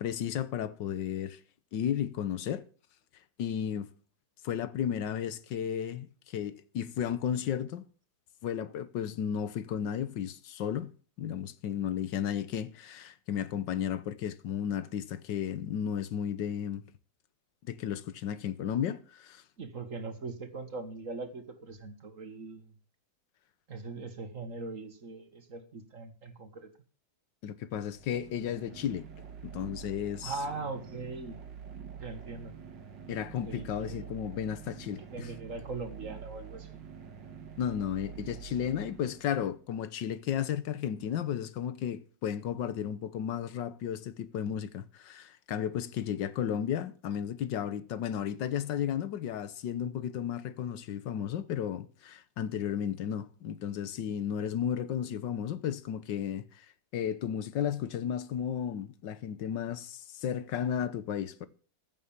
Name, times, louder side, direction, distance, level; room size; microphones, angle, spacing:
voice 1, 0.0-1.4 1.7-2.6 3.4-3.9 4.4-7.8 8.4-10.9 11.2-16.8 17.6-19.4 27.4-29.1 29.4-30.4 33.1-35.3 37.6-56.7 56.9-61.5, left 9 dB, 80° left, 1.6 m, -33 dB
voice 2, 19.6-22.7 23.7-26.7 30.2-31.6 32.0-32.5 33.4-34.1 35.0-36.8, right 3 dB, 45° right, 2.0 m, -41 dB
sound 1, 27.8-39.7, right 8 dB, 80° right, 2.2 m, -47 dB
14.5 x 7.5 x 7.2 m
omnidirectional pair, 1.9 m